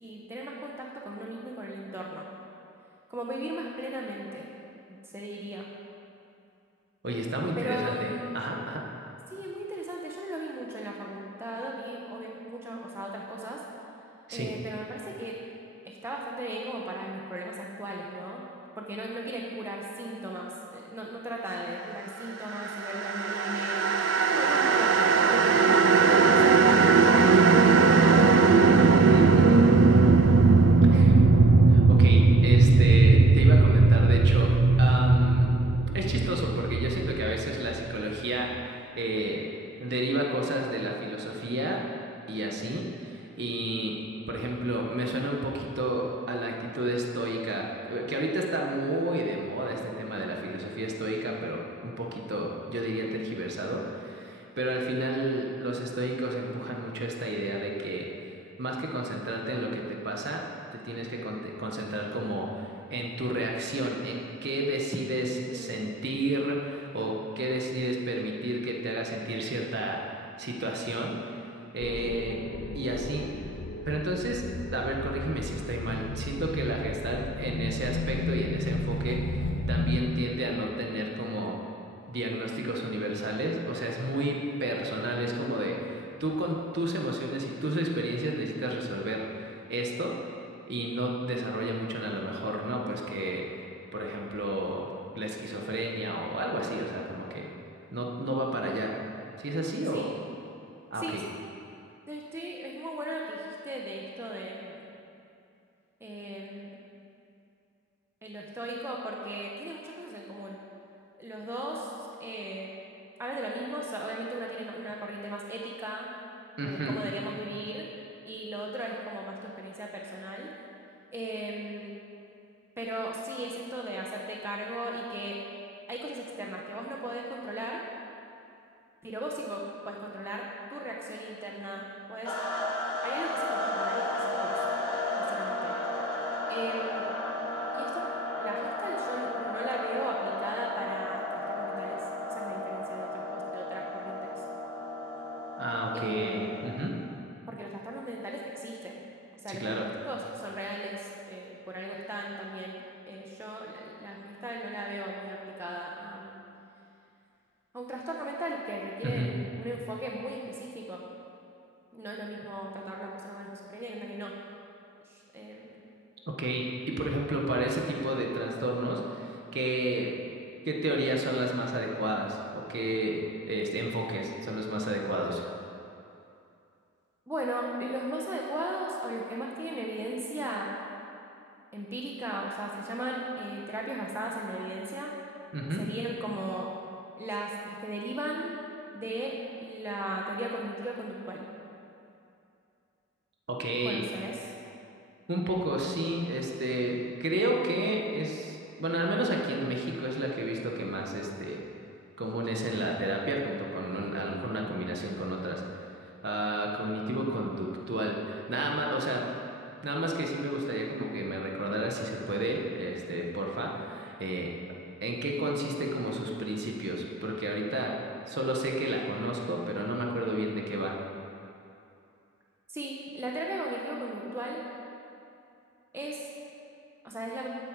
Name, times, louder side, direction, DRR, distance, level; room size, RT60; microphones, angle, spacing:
voice 1, 0.0-2.3 3.1-4.5 4.9-5.7 7.6-8.3 9.3-13.6 14.3-15.4 15.8-18.4 18.8-24.0 24.3-27.4 28.0-28.4 30.9-31.2 65.5-65.9 72.0-72.3 96.8-97.0 99.9-100.1 101.0-101.2 102.1-104.9 106.0-106.8 108.2-110.6 111.2-111.9 112.2-112.7 113.2-116.1 116.6-117.9 118.2-120.5 121.1-121.9 122.8-125.4 125.9-127.8 129.0-132.3 133.0-134.6 135.2-135.7 136.5-137.1 137.7-138.1 138.4-142.0 142.2-144.3 145.9-146.8 147.5-149.0 149.4-156.4 157.7-161.0 161.9-164.3 165.1-165.7 177.3-180.7 181.7-185.1 185.8-186.7 187.2-188.6 188.9-191.4 193.8-194.4 222.7-224.7 225.9-226.3 227.0-227.5, right 1 dB, 15° right, -3 dB, 1.0 m, -37 dB
voice 2, 7.0-8.8 14.3-14.5 28.9-29.6 30.9-31.1 31.7-34.5 34.8-35.5 35.9-39.5 39.8-41.8 42.3-44.0 44.3-58.1 58.6-60.4 60.7-70.0 70.4-71.2 71.7-72.4 72.7-73.3 73.8-79.2 79.7-81.6 82.1-90.3 90.7-93.4 93.9-97.5 97.9-98.9 99.4-100.1 100.9-101.2 116.6-117.0 145.6-147.0 149.5-149.9 159.0-159.3 166.4-170.3 170.6-175.4 185.5-185.9 193.5-194.0 195.3-201.6 202.2-205.6 206.2-209.3 209.8-214.5 215.0-217.9 218.3-220.9, right 1 dB, 55° right, 1 dB, 1.2 m, -31 dB
sound 1, 22.8-38.0, right 3 dB, 80° right, 0.5 m, -19 dB
sound 2, 71.8-80.0, left 2 dB, 60° left, 0.6 m, -33 dB
sound 3, 132.3-147.0, left 2 dB, 25° left, 2.0 m, -34 dB
12.0 x 9.6 x 4.8 m, 2.6 s
head